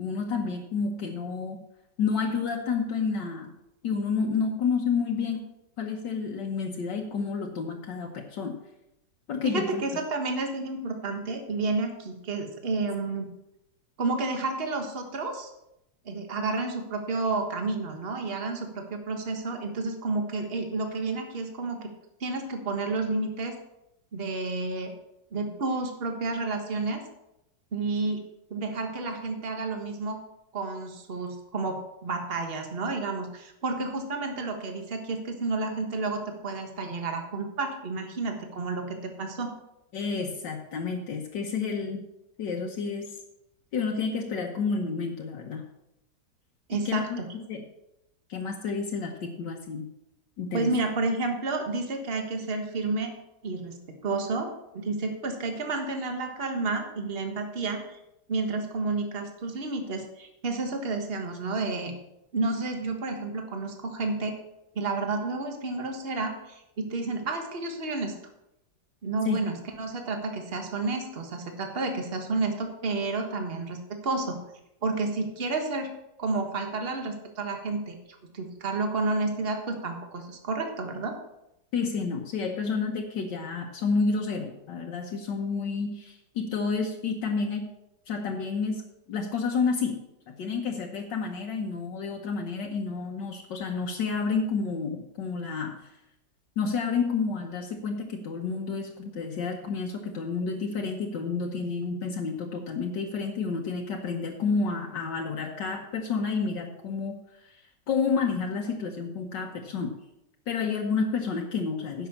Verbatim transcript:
uno también como que no, no ayuda tanto en nada y uno no, no conoce muy bien cuál es el- la inmensidad y cómo lo toma cada persona. Porque yo, Fíjate que eso también es bien importante y viene aquí, que es em, como que dejar que los otros eh, agarren su propio camino, ¿no? Y hagan su propio proceso. Entonces, como que eh, lo que viene aquí es como que tienes que poner los límites de, de tus propias relaciones y dejar que la gente haga lo mismo con sus como batallas, ¿no? Digamos, porque justamente lo que dice aquí es que si no la gente luego te puede hasta llegar a culpar, imagínate como lo que te pasó. exactamente, es que ese es el, sí, eso sí es, sí, uno tiene que esperar como el momento, la verdad. ¿Y qué más Exacto. dice, qué más te dice el artículo así? Pues mira, Interesante. por ejemplo, dice que hay que ser firme y respetuoso, dice pues que hay que mantener la calma y la empatía mientras comunicas tus límites. Es eso que decíamos, ¿no? De, no sé, yo por ejemplo conozco gente que la verdad luego es bien grosera y te dicen, ah, es que yo soy honesto. No, bueno, es Sí, que no se trata que seas honesto, o sea, se trata de que seas honesto, pero también respetuoso, porque si quieres ser como faltarle al respeto a la gente y justificarlo con honestidad, pues tampoco eso es correcto, ¿verdad? sí, sí, no, sí, hay personas de que ya son muy groseros, la verdad sí son muy, y todo es, y también hay, o sea, también es, las cosas son así, o sea, tienen que ser de esta manera y no de otra manera y no, no, o sea, no se abren como, como la, no se abren como al darse cuenta que todo el mundo es, como te decía al comienzo, que todo el mundo es diferente y todo el mundo tiene un pensamiento totalmente diferente y uno tiene que aprender como a, a valorar cada persona y mirar cómo, cómo manejar la situación con cada persona. Pero hay algunas personas que no, o sea,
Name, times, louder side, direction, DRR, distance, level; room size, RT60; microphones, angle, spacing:
voice 1, 0.0-1.7 2.0-3.5 3.8-5.5 5.8-8.6 9.3-9.8 39.9-42.0 42.4-43.2 43.7-45.7 46.8-47.0 47.5-47.6 48.3-49.9 50.4-50.7 69.2-69.4 81.7-87.7 88.1-88.8 89.1-95.9 96.6-109.9 110.5-112.1, left 5 dB, 75° left, 1 dB, 1.7 m, -30 dB
voice 2, 9.4-13.3 14.0-15.5 16.0-21.9 22.2-23.5 24.1-24.9 25.3-27.0 27.7-28.2 28.5-30.2 30.5-39.5 46.7-47.3 50.5-53.1 53.4-53.8 54.0-57.8 58.3-61.9 62.3-64.3 64.7-68.1 69.0-74.4 74.8-75.9 76.2-78.0 78.3-81.1, right 3 dB, 35° right, 4 dB, 1.5 m, -30 dB
10.5 x 6.3 x 7.0 m, 0.87 s
omnidirectional pair, 2.0 m